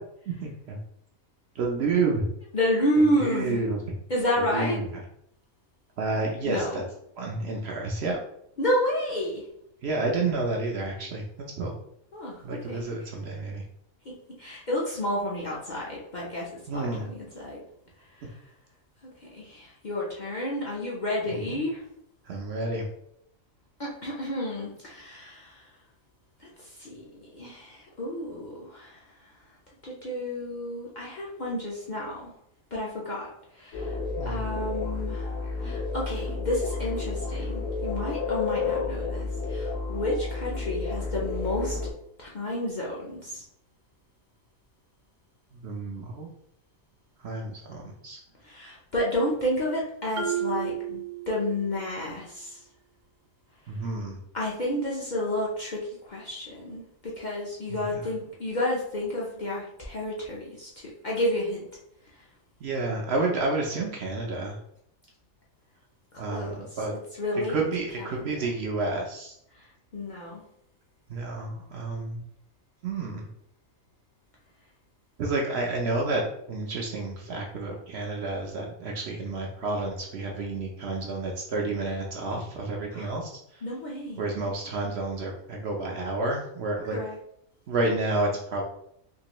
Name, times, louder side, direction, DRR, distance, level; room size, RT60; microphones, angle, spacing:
voice 1, 0.3-0.8 1.6-2.2 3.0-3.8 4.5-5.0 6.0-6.8 7.2-8.2 9.8-11.7 12.4-13.6 16.7-17.1 21.3-21.6 22.3-22.9 34.2-34.4 45.6-46.3 47.2-48.2 53.7-54.2 57.7-58.0 62.6-64.6 66.2-66.9 67.5-69.3 71.1-72.2 72.8-73.3 75.2-83.6 84.2-87.0 87.7-88.6, right 3 dB, 65° right, 0 dB, 0.7 m, -30 dB
voice 2, 2.5-3.6 4.1-4.8 6.5-6.8 8.6-9.4 12.1-12.4 12.7-12.9 14.1-17.6 19.3-21.8 23.8-25.6 26.4-26.5 26.8-29.0 29.8-32.3 32.7-33.2 33.5-33.9 34.2-35.3 35.6-41.8 42.2-43.4 48.4-52.6 54.3-61.6 66.1-66.6 67.2-67.6 68.0-68.4 69.9-70.4 82.9-83.1 83.6-84.2 86.9-87.2, left 1 dB, 50° left, -4 dB, 0.6 m, -30 dB
sound 1, 33.7-41.9, left 4 dB, 70° left, 1.0 m, -31 dB
Marimba xylophone, 50.2-51.9, right 10 dB, 80° right, 1.0 m, -32 dB
3.7 x 2.5 x 2.9 m, 0.74 s
omnidirectional pair, 1.5 m